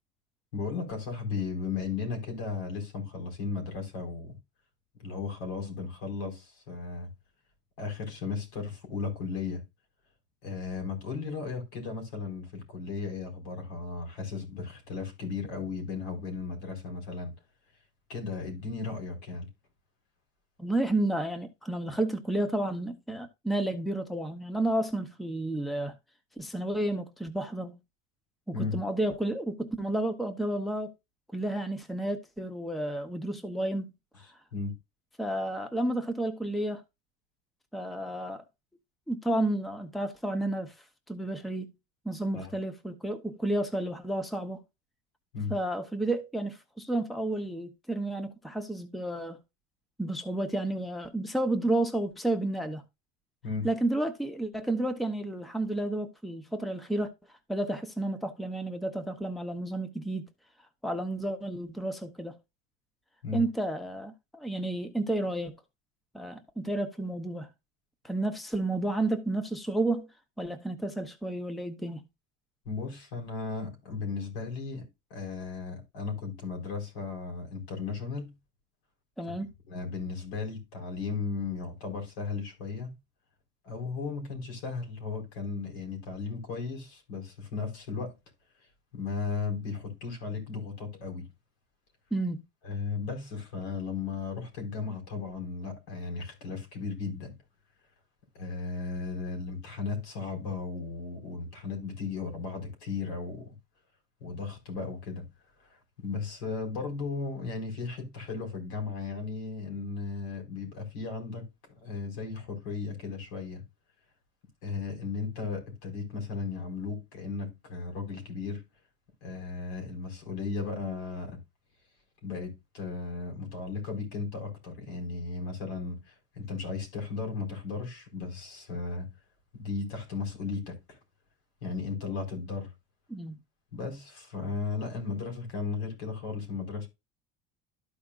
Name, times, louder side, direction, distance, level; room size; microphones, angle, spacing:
voice 1, 0.5-4.4 5.0-7.1 7.8-9.6 10.4-17.3 18.1-19.5 28.5-28.8 34.5-34.7 42.3-42.5 45.3-45.5 53.4-53.7 63.2-63.4 72.6-78.3 79.7-82.9 83.6-88.1 88.9-91.3 92.6-97.3 98.3-103.5 104.2-105.2 106.0-113.6 114.6-118.6 119.2-121.4 122.2-129.1 129.6-131.0 131.6-132.7 133.7-136.9, left 4 dB, 80° left, 4.6 m, -35 dB
voice 2, 20.6-25.9 26.4-27.8 28.5-30.9 31.3-33.9 35.2-36.8 37.7-38.4 39.1-40.7 41.1-41.7 42.0-44.6 45.5-49.4 50.0-52.8 53.6-57.1 57.5-60.3 60.8-62.3 63.3-65.6 66.1-67.5 68.0-70.1 70.4-72.0 79.2-79.5 92.1-92.4 133.1-133.4, right 1 dB, ahead, 0.7 m, -31 dB
13.0 x 4.9 x 2.4 m
cardioid pair, 155°, 30 cm